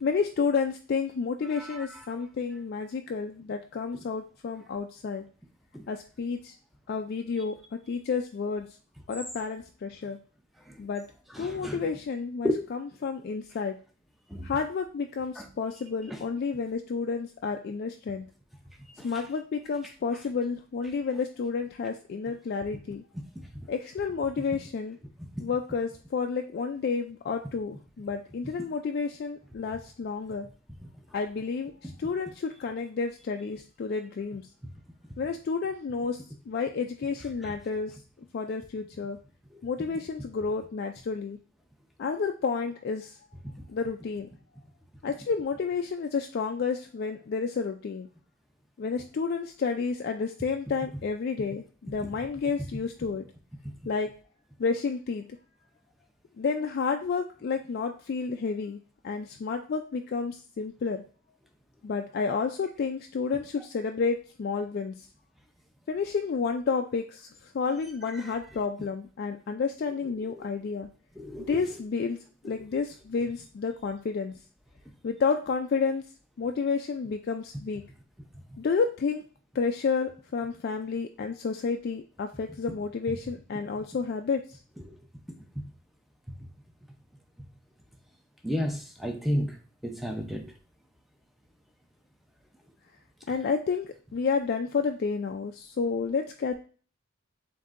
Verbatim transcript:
Many students think motivation is something magical that comes out from outside a speech, a video, a teacher's words, or a parent's pressure. But true motivation must come from inside. Hard work becomes possible only when the students are inner strength. Smart work becomes possible only when the student has inner clarity. External motivation works for like one day or two, but internal motivation lasts longer. I believe students should connect their studies to their dreams. When a student knows why education matters for their future, motivations grow naturally. Another point is the routine. Actually, motivation is the strongest when there is a routine. When a student studies at the same time every day, the mind gets used to it, like brushing teeth. Then hard work like not feel heavy and smart work becomes simpler. But I also think students should celebrate small wins. Finishing one topic, solving one hard problem, and understanding new idea. This builds like this builds the confidence. Without confidence, motivation becomes weak. Do you think pressure from family and society affects the motivation and also habits? Yes, I think it's habited. And I think we are done for the day now. So let's get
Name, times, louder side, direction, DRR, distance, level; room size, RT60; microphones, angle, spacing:
voice 1, 0.0-5.2 5.9-6.5 6.9-8.7 9.1-10.2 10.8-11.0 11.4-13.8 14.4-18.3 19.0-23.0 23.7-25.0 25.4-30.5 31.1-34.5 35.2-38.0 38.3-39.2 39.6-41.4 42.0-43.2 43.7-44.3 45.0-48.1 48.8-53.3 53.9-54.1 54.6-55.3 56.4-61.0 61.8-65.1 65.9-70.9 71.5-72.2 72.4-74.3 75.0-76.0 76.4-77.8 78.6-79.2 79.5-84.6 93.3-96.5, left 5 dB, 50° left, 5 dB, 0.3 m, -30 dB
voice 2, 1.5-2.1 5.7-5.8 10.7-10.8 11.3-11.8 12.4-12.6 14.3-14.5 15.4-15.5 16.1-16.2 18.8-19.1 23.4-23.5 25.2-25.5 37.4-37.5 39.5-39.6 43.6-43.7 52.6-52.7 68.1-68.3 70.2-70.5 71.2-71.7 72.4-72.6 84.9-85.0 88.4-89.6 89.8-90.5, equal, ahead, 3 dB, 0.6 m, -33 dB
7.2 x 2.7 x 2.5 m, 0.40 s
head